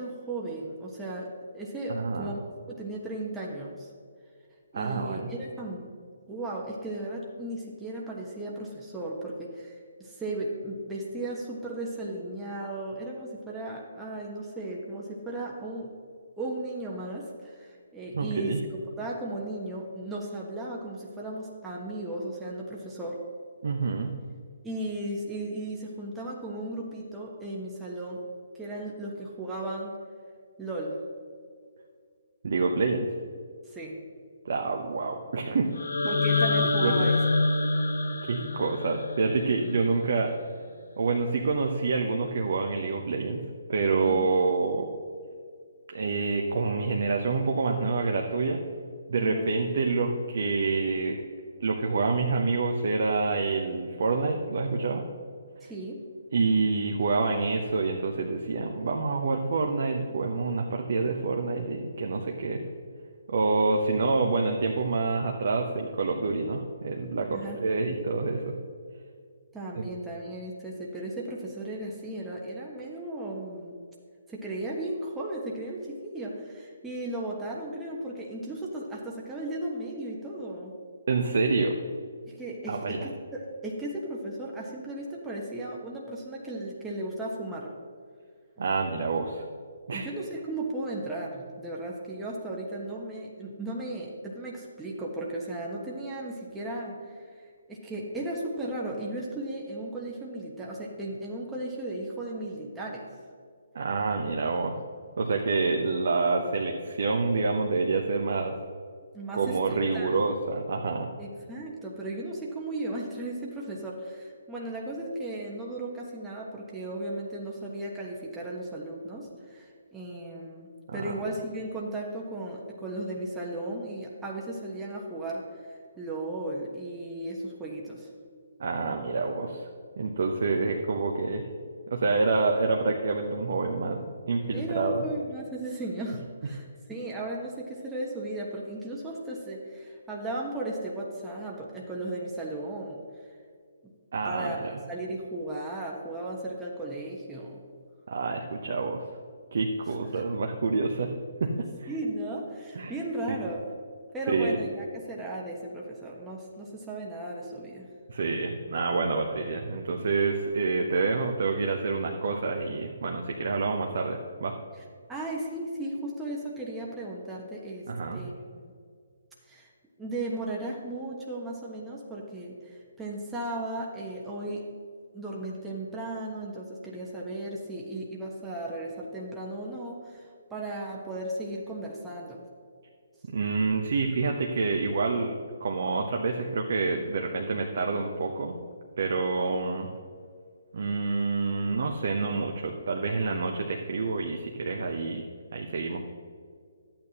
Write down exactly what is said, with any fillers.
joven, o sea, ese como Ah, tenía treinta años ah, y era bueno. tan, wow, es que de verdad ni siquiera parecía profesor porque se ve- vestía súper desaliñado, era como si fuera, ay, no sé, como si fuera un, un niño más. Eh, Ok. y se comportaba como niño, nos hablaba como si fuéramos amigos, o sea, no profesor. Ujú. Y, y- y se juntaba con un grupito en mi salón que eran los que jugaban LOL. League of Legends. Sí, Ah, wow. porque él también Qué jugaba cosa. eso. Qué cosa. Fíjate que yo nunca, o bueno, sí conocí a algunos que jugaban en League of Legends, Ujú. pero eh, como mi generación un poco más nueva que la tuya, de repente los que lo que jugaban mis amigos era el Fortnite, ¿lo has escuchado? Sí. Y jugaban eso y entonces decían, vamos a jugar Fortnite, juguemos unas partidas de Fortnite y que no sé qué. O si no, bueno, en tiempos más atrás el Call of Duty, ¿no? El Black Ops Ajá. tres y todo eso. También, también he visto ese, pero ese profesor era así, era, era medio, mm, se creía bien joven, se creía un chiquillo. Y lo votaron, creo, porque incluso hasta, hasta sacaba el dedo medio y todo. ¿En serio? Es que, Ah, es, es que, vaya. es que ese profesor a simple vista parecía una persona que, le- que le gustaba fumar. Ah, mira vos. Yo no sé cómo puedo entrar, de verdad es que yo hasta ahorita no me, no me, no me explico, porque, o sea, no tenía ni siquiera, es que era súper raro, y yo estudié en un colegio militar, o sea, en, en un colegio de hijo de militares. Ah, mira vos. O sea que la selección, digamos, debería ser más Más como estricta. rigurosa. Ajá. Exacto, pero yo no sé cómo llegó a entrar ese profesor. Bueno, la cosa es que no duró casi nada porque obviamente no sabía calificar a los alumnos. Em, pero igual Ah, siguió en contacto con, con los de mi salón y a veces salían a jugar LOL y esos jueguitos. ah, mira vos. Entonces es como que, o sea, era, era prácticamente un joven más Era un infiltrado. joven más ese señor. Sí, ahora no sé qué será de su vida, porque incluso hasta se hablaban por este WhatsApp eh, con los de mi salón Ah, para mira. salir y jugar, jugaban cerca del colegio. Ah, escucha vos. Qué cosa más curiosa. Sí, ¿no? Bien Sí, raro. Pero bueno, sí, ya qué será de ese profesor. No, s- no se sabe nada de su vida. sí. Ah, bueno, Patricia. Entonces eh, te dejo, tengo que ir a hacer unas cosas y bueno, si quieres hablamos más tarde. ¿Va? Ay, sí, sí, justo eso quería preguntarte. Ajá. Este, ¿demorarás mucho más o menos? Porque pensaba eh, hoy dormir temprano, entonces quería saber si i- ibas a regresar temprano o no para poder seguir conversando. Mm, sí, fíjate que igual como otras veces creo que de repente me tardo un poco, pero mm, no sé, no mucho. Tal vez en la noche te escribo y si quieres ahí, ahí seguimos.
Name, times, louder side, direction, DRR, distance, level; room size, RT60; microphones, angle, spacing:
voice 1, 0.0-2.4 2.7-3.9 4.7-5.9 6.3-9.7 10.0-15.9 16.4-18.6 19.0-23.2 24.6-28.2 28.5-30.0 30.6-31.0 33.7-34.0 36.1-37.2 44.0-44.2 49.2-49.5 55.6-56.1 67.3-67.6 69.5-73.7 74.3-80.7 82.3-87.7 89.9-97.2 97.7-103.1 109.1-110.2 111.2-128.1 134.5-143.0 144.2-144.6 144.9-147.6 150.1-150.2 151.9-153.6 154.1-157.9 165.1-168.7 169.5-169.7 170.0-174.6 175.1-182.4, right 1 dB, 10° right, -3 dB, 1.1 m, -36 dB
voice 2, 1.9-2.3 4.7-5.3 18.1-18.6 23.6-24.1 32.4-33.1 34.4-35.7 36.8-37.1 38.2-40.3 41.0-43.4 43.7-44.9 45.9-48.6 49.1-51.2 51.6-55.0 56.3-62.6 63.3-68.5 69.8-69.9 81.1-81.7 82.7-83.1 88.6-89.5 89.9-90.1 103.7-104.7 105.2-108.5 109.3-111.1 120.9-121.1 128.6-129.7 130.0-131.5 131.9-134.0 134.3-135.0 144.1-144.7 148.1-149.0 149.5-151.1 151.4-151.9 152.7-152.9 153.3-153.4 154.3-154.6 158.1-164.5 167.9-168.2 183.3-185.3 185.6-188.6 189.0-189.9 190.7-195.2 195.5-196.0, right 4 dB, 60° right, 2 dB, 0.8 m, -27 dB
sound 1, 35.8-39.8, left 3 dB, 75° left, 0.7 m, -26 dB
12.0 x 8.7 x 2.9 m, 2.1 s
figure-of-eight pair, 140°, 0 cm